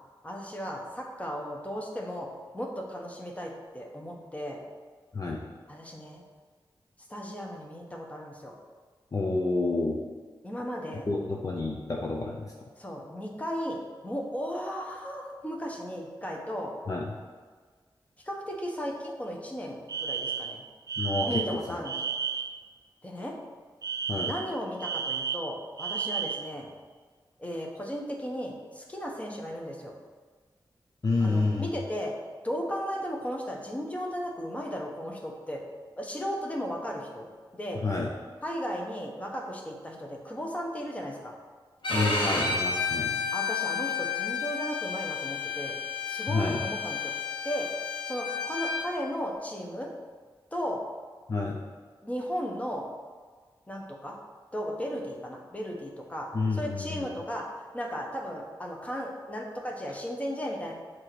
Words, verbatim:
私はサッカーをどうしてももっと楽しみたいって思って、はい、私ね、スタジアムに見に行ったことあるんですよ。おー。今までど、どこに行ったことがあるんですか？そう、にかい、もう、おー、昔にいっかいと、はい、比較的最近、このいちねんぐらいですかね、見に行ったことあるんです。でね、はい、何を見たかというと、私はですね、えー、個人的に好きな選手がいるんですよ。あの見てて、どう考えてもこの人は尋常でなくうまいだろう、この人って。素人でも分かる人で、はい、海外に若くしていった人で、久保さんっているじゃないですか。えー、私、あの人、尋常じゃなくうまいなと思ってて、すごいなと思ったんですよ。はい、で、その彼のチームと、はい、日本のなんとか、ベルディかな、ベルディとか、うん、そういうチームとか、なんか多分あのかんなんとか試合、親善試合みたいな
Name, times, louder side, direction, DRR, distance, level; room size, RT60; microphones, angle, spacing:
voice 1, 0.2-2.3 2.5-4.6 5.7-6.2 7.1-8.5 10.4-11.1 12.8-13.8 14.0-16.7 18.2-20.6 21.2-21.9 23.0-23.3 24.2-26.7 27.4-29.9 31.2-32.1 32.4-35.6 36.0-37.3 37.5-37.8 38.4-41.3 43.3-45.8 46.1-47.1 47.4-47.7 48.0-49.9 50.5-50.8 52.0-52.8 53.7-54.2 54.5-56.3 56.6-57.4 57.7-60.7, equal, 15° left, 0 dB, 1.1 m, -35 dB
voice 2, 9.1-10.0 11.1-12.5 16.9-17.1 21.0-21.8 24.1-24.3 31.0-31.7 37.8-38.1 41.9-43.2 46.3-46.6 51.3-51.6 56.3-57.1, left 3 dB, 40° left, -1 dB, 0.7 m, -29 dB
Alarm, 19.9-22.6 23.8-26.5, right 6 dB, 40° right, 0.4 m, -33 dB
Bowed string instrument, 41.8-48.8, left 5 dB, 65° left, 1.4 m, -31 dB
7.6 x 3.0 x 6.1 m, 1.5 s
wide cardioid pair, 95°, 9 cm